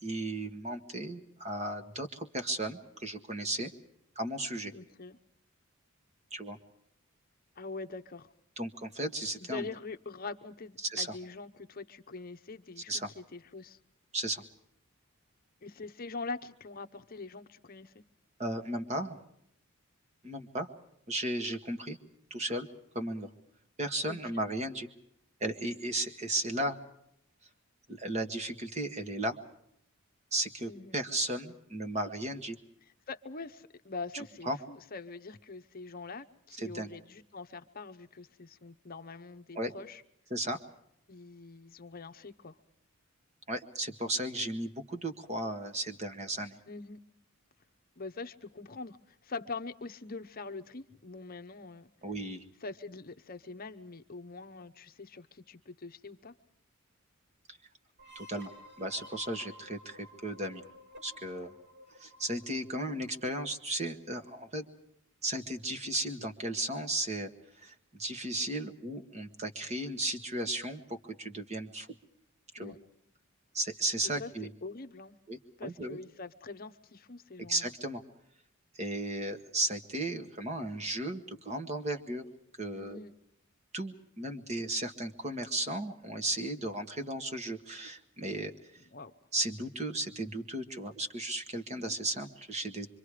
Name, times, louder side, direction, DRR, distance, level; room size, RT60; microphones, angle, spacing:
voice 1, 0.0-3.7 4.1-4.7 6.3-6.6 8.6-9.7 10.8-11.1 12.9-13.1 14.1-14.4 18.4-19.2 20.2-20.7 21.1-22.0 22.3-22.7 22.9-23.3 23.8-24.9 25.4-26.8 27.9-29.4 30.3-32.6 34.1-34.6 36.6-36.9 39.5-39.7 40.3-40.6 43.5-46.6 52.0-52.4 58.1-58.5 58.8-60.6 61.0-61.5 62.0-64.6 65.2-67.3 67.6-71.9 72.5-72.7 73.5-74.5 75.3-76.0 77.4-78.0 78.7-82.2 82.6-83.0 83.7-88.5 89.3-92.9, right 1 dB, 30° right, 7 dB, 1.6 m, -35 dB
voice 2, 4.7-5.2 7.6-8.3 9.4-13.8 15.6-18.0 24.1-24.2 30.7-31.0 33.1-40.0 41.1-42.6 46.7-47.0 48.0-51.9 52.6-56.3 72.6-72.8 74.0-74.3 74.6-75.1 75.6-77.7 82.7-83.1 88.9-89.1, left 3 dB, 45° left, 7 dB, 0.9 m, -43 dB
sound 1, 58.0-63.4, equal, 55° right, 7.7 m, -52 dB
25.5 x 24.5 x 4.9 m, 0.73 s
head